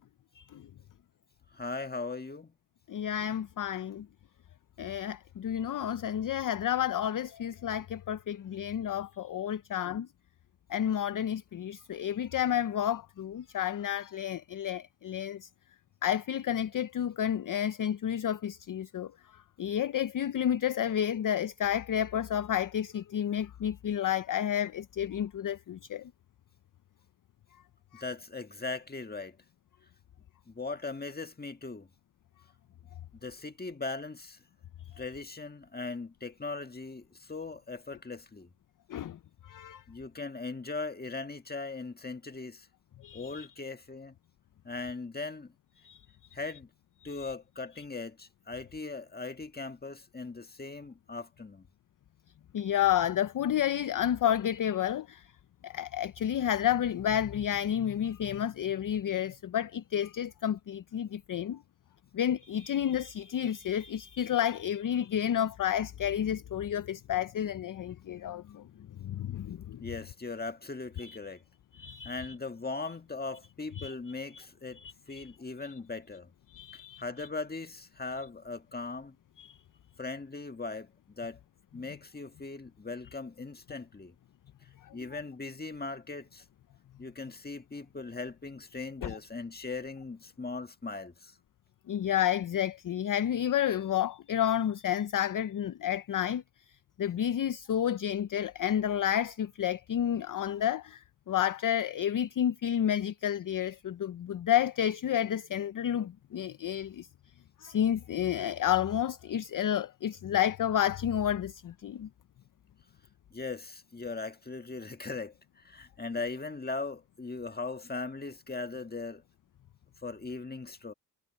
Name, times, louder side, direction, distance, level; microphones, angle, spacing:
voice 1, 0.4-0.7 2.9-4.1 4.8-10.1 10.7-15.5 16.0-19.1 19.6-26.1 27.9-28.0 38.9-39.2 39.4-39.8 43.0-43.5 45.8-46.1 47.0-47.3 47.8-47.9 52.5-55.3 55.6-61.6 62.1-68.6 69.0-69.8 71.0-71.2 71.7-72.3 73.8-73.9 74.3-74.4 74.7-75.3 76.5-77.3 79.4-79.6 84.8-85.0 89.0-89.2 91.9-96.4 97.0-107.1 107.6-112.1, left 10 dB, 50° left, 0.5 m, -30 dB
voice 2, 1.5-2.5 27.9-29.4 30.5-31.9 33.2-34.4 35.0-38.5 39.9-42.7 43.1-44.1 44.6-45.5 46.3-46.7 47.0-51.7 69.8-71.4 72.0-74.8 75.1-76.3 77.0-79.2 80.0-81.4 81.7-84.1 84.9-86.4 87.0-91.3 113.3-119.2 120.0-120.9, left 3 dB, 25° left, 1.5 m, -39 dB
wide cardioid pair, 110°, 41 cm